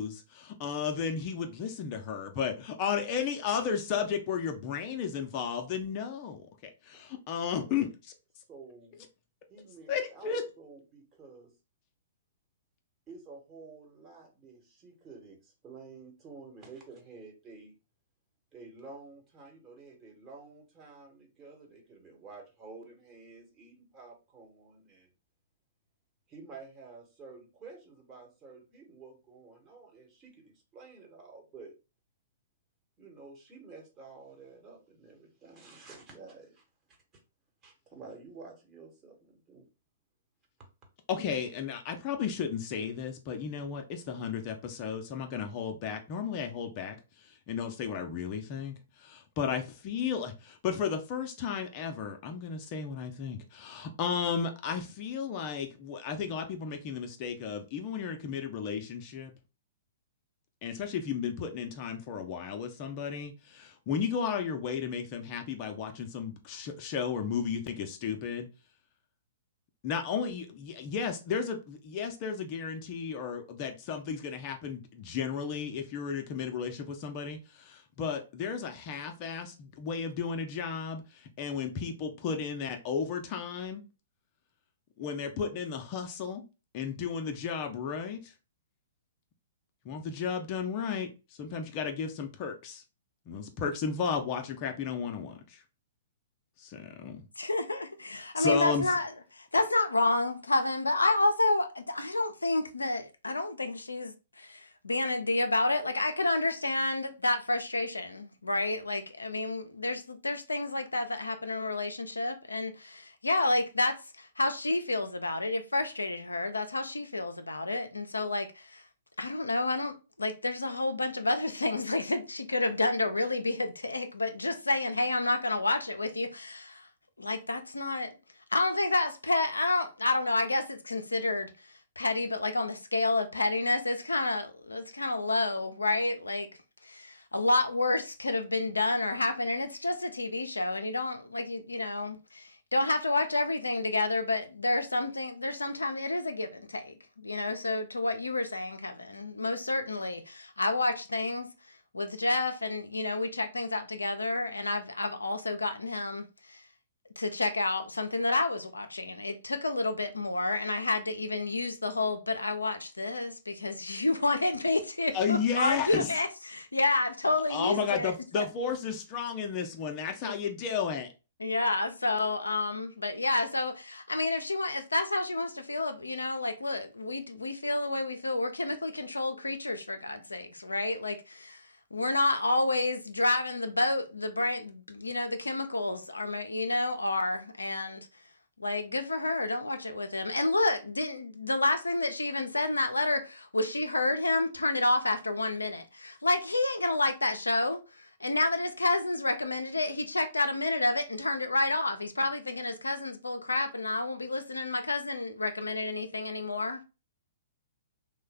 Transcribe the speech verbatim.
Uh, then he would listen to her. But on any other subject where your brain is involved, then no. Okay. Um, so he reached out because it's a whole lot that she could explain to him, and they could have had they they long time. You know, they had their long time together. They could have been watching, holding hands, eating popcorn, and he might have certain questions about certain people, what's going on, and she could explain it all, but, you know, she messed all that up and everything. So, guys, come on, you watching yourself and do. Okay, and I probably shouldn't say this, but you know what? It's the hundredth episode, so I'm not going to hold back. Normally I hold back and don't say what I really think. But I feel, but for the first time ever, I'm going to say what I think. Um, I feel like, I think a lot of people are making the mistake of, even when you're in a committed relationship, and especially if you've been putting in time for a while with somebody, when you go out of your way to make them happy by watching some sh- show or movie you think is stupid, not only, yes, there's a, yes, there's a guarantee or that something's going to happen generally if you're in a committed relationship with somebody. But there's a half-assed way of doing a job, and when people put in that overtime, when they're putting in the hustle and doing the job right, if you want the job done right, sometimes you got to give some perks. And those perks involve watching crap you don't want to watch. So, I so mean, that's, not, that's not wrong, Kevin, but I also, I don't think that, I don't think she's being a D about it. Like, I can understand that frustration, right? Like, I mean, there's there's things like that that happen in a relationship, and yeah, like, that's how she feels about it. It frustrated her. That's how she feels about it. And so, like, I don't know. I don't, like, there's a whole bunch of other things, like, that she could have done to really be a dick, but just saying, hey, I'm not going to watch it with you, like, that's not, I don't think that's pet. I don't, I don't know. I guess it's considered petty, but like on the scale of pettiness, it's kind of it's kind of low, right? Like, a lot worse could have been done or happened, and it's just a T V show, and you don't like you you know don't have to watch everything together, but there's something there's sometimes it is a give and take, you know. So to what you were saying, Kevin, most certainly, I watch things with Jeff, and you know we check things out together, and I've I've also gotten him to check out something that I was watching. It took a little bit more, and I had to even use the whole, but I watched this because you wanted me to. Uh, yes! Yeah, totally. Oh my God, the, the force is strong in this one. That's how you do it. Yeah, so, um, but yeah, so, I mean, if she want, if that's how she wants to feel, you know, like, look, we we feel the way we feel. We're chemically controlled creatures, for God's sakes, right? Like, we're not always driving the boat, the brain, you know, the chemicals are, you know, are, and like, good for her. Don't watch it with him. And look, didn't, the last thing that she even said in that letter was she heard him turn it off after one minute. Like, he ain't gonna like that show. And now that his cousins recommended it, he checked out a minute of it and turned it right off. He's probably thinking his cousin's full of crap and I won't be listening to my cousin recommended anything anymore.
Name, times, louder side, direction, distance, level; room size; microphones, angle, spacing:
voice 1, 0.0-6.5 6.8-7.9 9.9-10.4 41.1-47.0 47.2-48.7 49.4-59.3 60.6-68.5 69.8-83.8 85.0-86.4 86.7-88.3 89.8-91.1 91.4-92.8 93.3-95.6 96.6-97.2 98.4-98.9 165.1-166.2 167.5-171.1, left 6 dB, 40° left, 0.5 m, -33 dB
voice 2, 8.5-9.0 9.5-11.5 13.1-17.7 18.5-25.1 26.3-31.7 33.0-36.6 37.6-39.7, right 4 dB, 25° right, 1.2 m, -50 dB
voice 3, 97.4-99.1 99.4-118.8 119.2-126.9 127.2-128.1 128.5-131.5 132.0-136.5 136.8-151.5 151.9-156.6 157.2-168.4 170.2-170.3 171.4-181.6 181.9-188.1 188.6-206.8, left 2 dB, 85° left, 0.4 m, -29 dB
3.1 x 2.1 x 3.5 m
figure-of-eight pair, 115°, 0 cm